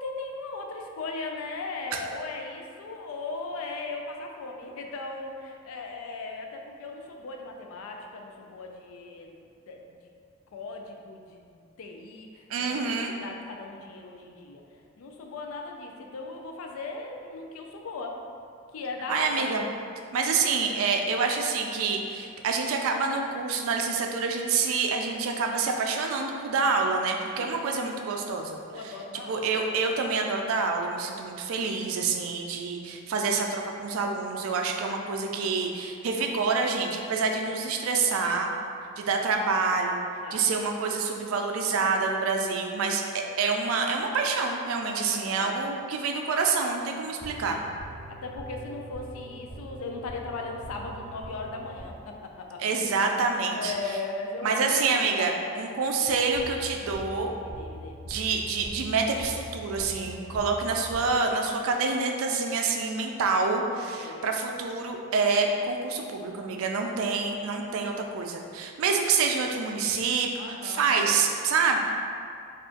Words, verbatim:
Tem nenhuma outra escolha, né? Ou é isso, ou é eu passar fome. Então, é, até porque eu não sou boa de matemática, não sou boa de, de, de código, de T I, uhum. que tá dando dinheiro hoje em dia. Não sou boa nada disso, então eu vou fazer no que eu sou boa, que é dar... Ai, amiga, mas assim, é, eu acho assim que a gente acaba no curso, na licenciatura, a gente, se, a gente acaba se apaixonando por dar aula, né? Porque é uma coisa muito gostosa. Tipo, eu, eu também adoro dar aula, eu me sinto muito feliz, assim, de fazer essa troca com os alunos. Eu acho que é uma coisa que revigora a gente, apesar de nos estressar, de dar trabalho, de ser uma coisa subvalorizada no Brasil, mas é, é, uma, é uma paixão, realmente, assim, é algo que vem do coração, não tem como explicar. Até porque se não fosse isso, eu não estaria trabalhando sábado, nove horas da manhã. Exatamente. É, mas assim, amiga, um conselho que eu te dou de, de, de meta de futuro, assim, coloque na sua, na sua cadernetazinha, assim, mental, para futuro, é concurso público, amiga, não tem, não tem outra coisa. Mesmo que seja em outro município, faz, sabe?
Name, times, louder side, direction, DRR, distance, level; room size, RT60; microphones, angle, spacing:
voice 1, 0.0-10.0 10.5-18.2 18.7-19.5 20.2-20.3 27.4-27.6 28.7-29.5 32.4-32.6 37.1-37.3 40.2-40.5 44.9-45.6 48.1-53.0 53.5-56.0 57.4-58.0 63.9-64.3 70.4-71.3, left 3 dB, 85° left, 2 dB, 0.4 m, -38 dB
voice 2, 12.5-13.1 19.1-19.7 20.1-28.6 28.8-28.9 29.3-38.5 39.0-40.0 40.3-47.6 52.6-53.7 54.4-57.3 58.0-70.3 70.6-71.8, right 4 dB, 80° right, 2 dB, 0.3 m, -27 dB
sound 1, 47.2-52.3 56.3-61.6, equal, 40° right, 0.7 m, -43 dB
2.4 x 2.4 x 3.7 m, 2.4 s
head